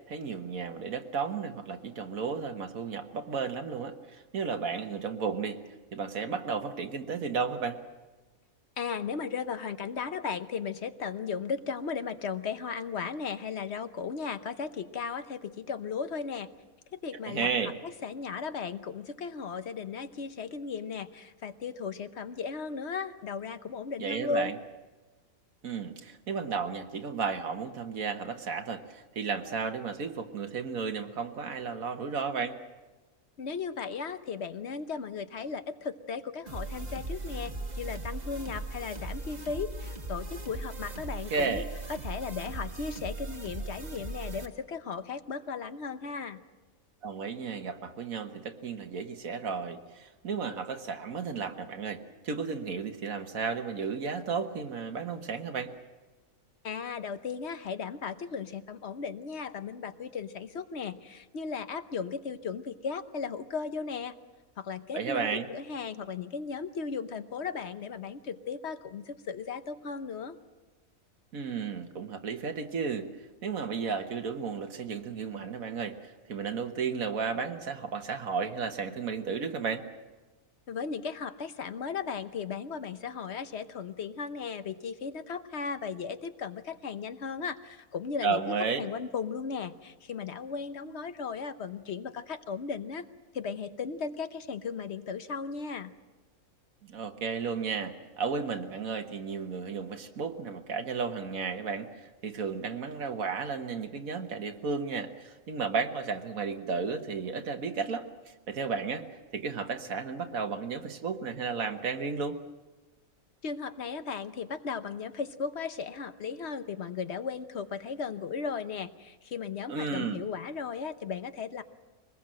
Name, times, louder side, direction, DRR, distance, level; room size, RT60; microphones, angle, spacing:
voice 1, 0.1-5.6 5.9-7.8 17.2-17.8 24.0-24.6 25.6-32.6 41.3-41.7 47.0-55.7 64.9-65.5 71.3-73.1 73.4-79.9 88.2-88.9 96.8-109.1 109.3-112.4 119.7-120.2, right 5 dB, 80° right, 7 dB, 1.7 m, -33 dB
voice 2, 8.8-16.5 16.9-24.5 33.4-41.6 41.9-46.4 56.6-64.1 64.6-70.4 80.7-93.1 93.3-95.9 113.4-121.6, left 5 dB, 55° left, 11 dB, 1.1 m, -36 dB
sound 1, 36.5-44.5, right 2 dB, 30° right, 1.4 m, -38 dB
24.0 x 20.5 x 7.6 m, 1.2 s
omnidirectional pair, 1.4 m